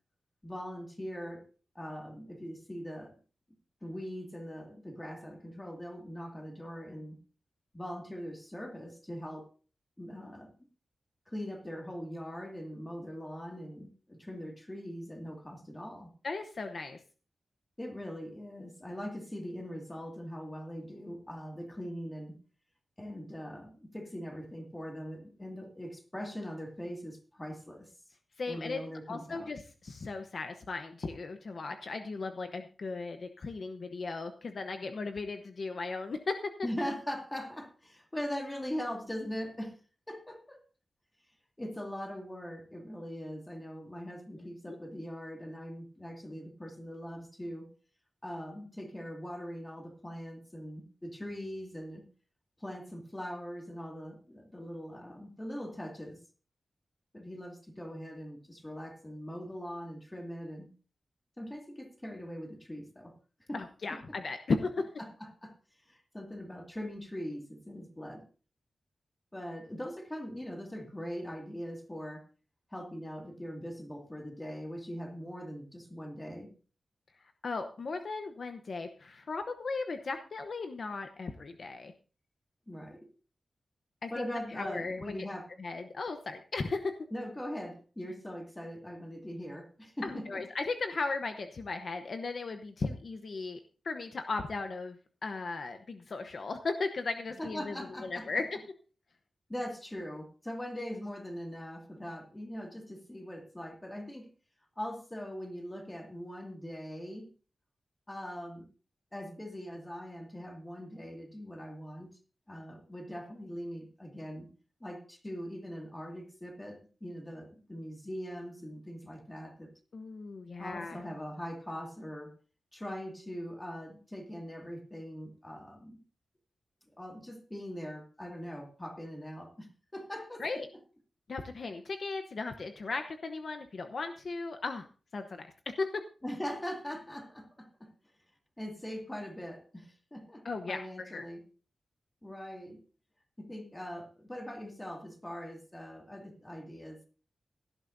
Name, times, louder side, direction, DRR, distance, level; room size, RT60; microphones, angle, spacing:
voice 1, 0.4-1.5 1.7-3.1 3.8-7.2 7.7-9.5 10.0-10.5 11.3-16.1 17.8-22.4 23.0-27.9 28.5-29.5 36.6-39.8 40.1-40.6 41.6-47.7 48.2-52.0 52.6-56.2 57.1-60.7 61.4-63.1 63.5-63.6 63.9-64.0 65.0-65.5 65.9-68.3 69.3-72.2 72.7-76.5 82.7-83.1 84.1-85.5 87.1-90.4 97.4-98.4 99.5-104.3 104.8-107.3 108.1-108.7 109.1-112.2 112.5-114.5 114.8-119.7 120.6-122.3 122.7-126.0 127.0-130.6 136.2-137.9 138.6-141.4 142.2-142.8 143.4-147.1, equal, 10° left, 3 dB, 2.2 m, -41 dB
voice 2, 16.2-17.0 28.4-28.8 29.1-36.5 44.7-44.8 63.5-64.9 77.4-81.9 84.0-84.3 84.5-85.0 85.6-86.9 90.0-93.6 93.8-95.0 95.2-97.7 98.0-98.4 119.9-121.0 130.4-130.7 131.3-134.9 135.1-135.5 135.8-136.0 140.4-141.3, left 3 dB, 55° left, 7 dB, 0.9 m, -36 dB
17.0 x 12.0 x 2.7 m, 0.36 s
wide cardioid pair, 165°, 0 cm